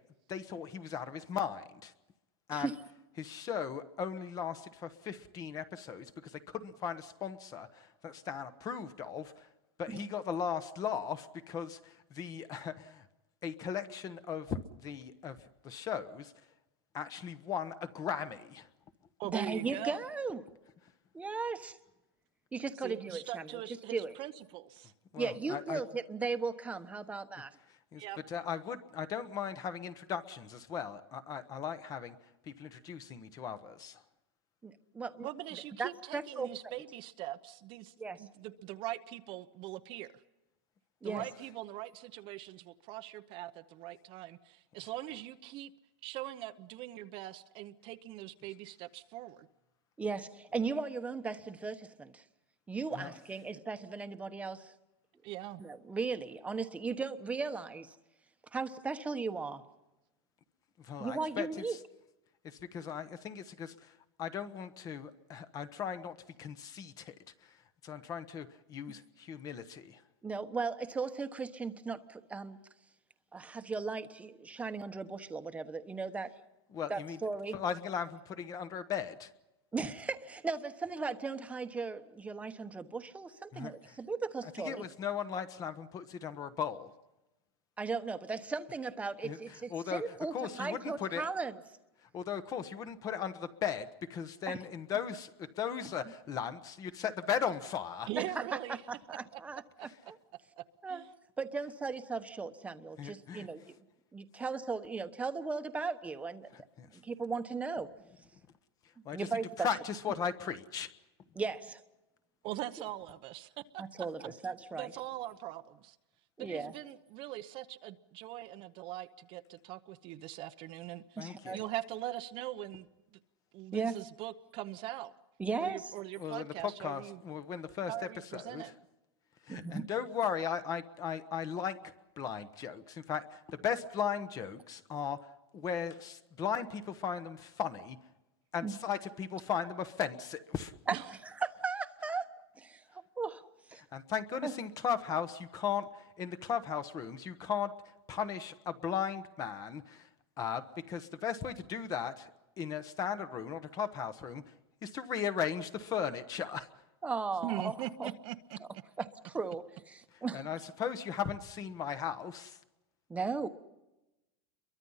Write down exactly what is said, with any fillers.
they thought he was out of his mind. And his show only lasted for fifteen episodes because they couldn't find a sponsor that Stan approved of, but he got the last laugh because the uh, a collection of the of the shows actually won a Grammy. Well, there, there you go. go. Yes. You just got to do it, Samuel. Just do it. Principles. Well, yeah, you I, built I, it and they will come. How about that? Yes, yep. But uh, I would. I don't mind having introductions as well. I, I, I like having people introducing me to others. Well, well but as you keep taking these baby steps, these yes. the, the right people will appear. The yes. right people in the right situations will cross your path at the right time. As long as you keep showing up, doing your best, and taking those baby steps forward. Yes, and you are your own best advertisement. You yeah. asking is better than anybody else. Yeah. No, really, honestly, you don't realize how special you are. Well, you I are expect unique. It's, it's because I, I think it's because I don't want to, I'm trying not to be conceited. So I'm trying to use humility. No, well, it's also Christian to not put, um, have your light shining under a bushel or whatever, that you know that Well, that you mean story. Lighting a lamp and putting it under a bed? No, there's something about don't hide your, your light under a bushel, something, it's a biblical story. I think it was no one lights a lamp and puts it under a bowl. I don't know, but there's something about it, it's, it's although, sinful of course, to hide your put talents. It, although, of course, you wouldn't put it under the bed, because then in those those uh, lamps, you'd set the bed on fire. Yeah, really. But don't sell yourself short, Samuel. Just, you know, you, you tell us all, you know, tell the world about you, and yes. people want to know. Well, I just need to special. practice what I preach. Yes. Well, that's all of us. That's all of us, that's right. That's all our problems. But yeah. it's been really such a joy and a delight to get to talk with you this afternoon, and Thank you'll you. have to let us know when Liz's yes. book comes out. Yes. Or your, or your well, podcast. The podcast, you, when the first episode. And don't worry, I, I, I, I like blind jokes. In fact, the best blind jokes are where blind people find them funny and sighted people find them offensive. And thank goodness in Clubhouse, you can't, in the Clubhouse rooms, you can't punish a blind man uh, because the best way to do that in a standard room, not a Clubhouse room, is to rearrange the furniture. Oh, oh, that's cruel. And I suppose you haven't seen my house. No.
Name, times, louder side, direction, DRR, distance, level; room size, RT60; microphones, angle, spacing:
voice 1, 0.3-1.9 2.5-2.7 3.2-9.5 9.8-13.0 13.4-15.4 15.6-16.3 16.9-18.7 25.1-25.8 27.9-28.0 28.3-32.1 32.5-34.0 41.2-41.3 52.9-53.1 60.9-61.5 62.4-63.7 64.2-67.1 67.8-70.0 76.7-77.2 77.5-79.3 83.5-83.7 84.6-86.9 89.2-89.4 89.7-90.0 90.3-91.2 92.1-98.1 103.0-103.5 106.8-106.9 109.0-109.3 109.6-110.9 121.2-121.6 126.2-127.9 128.3-128.6 129.5-135.2 135.5-138.0 138.5-140.7 143.9-147.7 148.1-150.0 150.4-152.3 152.6-154.4 154.8-156.7 160.3-162.6, left 8 dB, 25° left, 12 dB, 1.1 m, -37 dB
voice 2, 2.5-2.8 9.9-10.0 19.2-20.4 21.1-21.8 22.5-23.6 23.9-24.1 25.2-27.6 34.6-35.3 35.8-36.7 38.0-38.3 41.0-41.2 50.0-52.2 52.7-54.7 55.6-58.0 58.5-59.6 61.0-61.8 68.9-69.0 70.2-72.6 73.3-76.3 76.9-77.6 79.7-84.8 87.8-91.6 94.5-94.6 98.2-98.4 98.7-100.2 100.8-101.0 101.4-103.7 104.1-106.5 106.9-107.9 109.0-109.7 111.3-111.8 113.8-114.9 116.4-116.7 121.2-121.6 123.7-123.9 125.4-125.9 129.5-129.8 138.6-138.8 140.9-142.3 142.6-143.4 143.7-143.8 144.4-144.5 157.0-157.7 158.0-158.1 159.0-160.5 163.1-163.5, right 4 dB, 10° right, 8 dB, 1.1 m, -37 dB
voice 3, 19.2-20.0 22.8-24.9 28.0-28.2 35.2-40.1 41.0-45.7 46.0-49.5 55.2-55.6 98.1-98.8 99.1-99.9 100.6-101.1 112.4-114.3 114.7-116.0 116.4-121.2 121.5-123.2 123.5-125.1 125.6-127.2 127.9-128.7 140.9-141.0 157.4-158.6, right 15 dB, 40° right, 10 dB, 0.8 m, -42 dB
28.5 x 23.0 x 5.7 m, 0.99 s
supercardioid pair, 155°, 14 cm